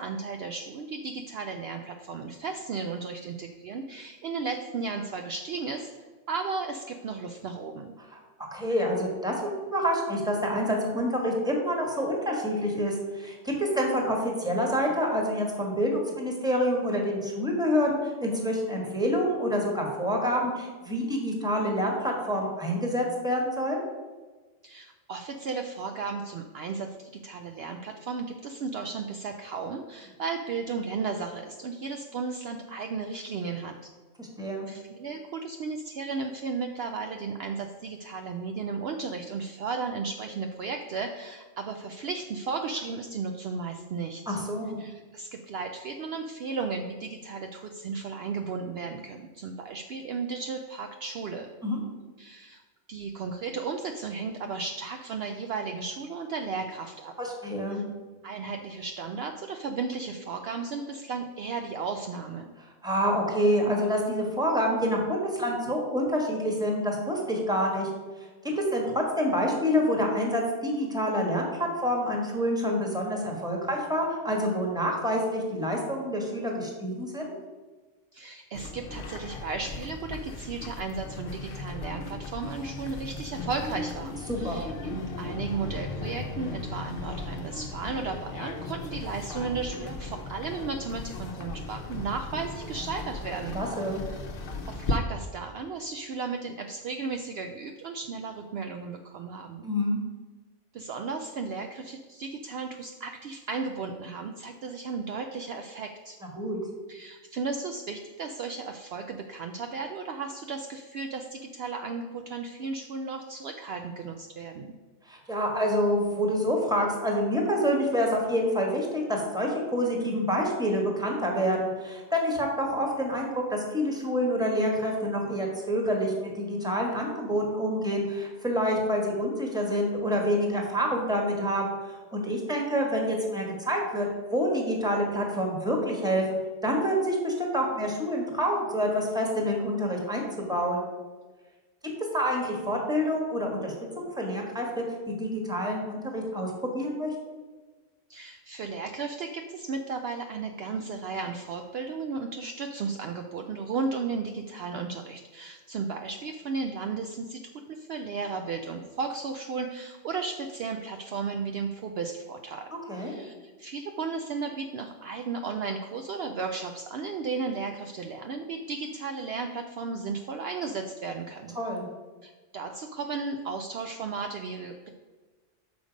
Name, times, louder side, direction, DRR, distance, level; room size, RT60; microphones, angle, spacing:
voice 1, 0.0-5.9 6.3-7.9 24.6-33.7 34.7-44.4 44.8-51.5 52.2-52.6 52.9-57.1 57.7-57.8 58.2-62.5 78.1-93.6 94.1-99.6 100.7-106.2 106.9-114.7 148.1-157.4 157.7-162.7 163.0-171.5 172.2-174.9, right 4 dB, 65° right, 5 dB, 0.7 m, -34 dB
voice 2, 8.5-23.8 34.2-34.7 44.3-44.8 51.6-51.8 57.2-57.8 62.8-67.9 68.5-77.3 84.3-84.6 93.5-94.0 99.6-100.0 106.4-106.6 115.1-136.2 136.6-140.8 142.1-147.1 162.9-163.1 171.5-171.9, equal, 5° right, 0 dB, 1.3 m, -27 dB
sound 1, 78.5-95.0, left 3 dB, 55° left, 0.8 m, -37 dB
6.5 x 5.1 x 5.0 m, 1.3 s
omnidirectional pair, 1.3 m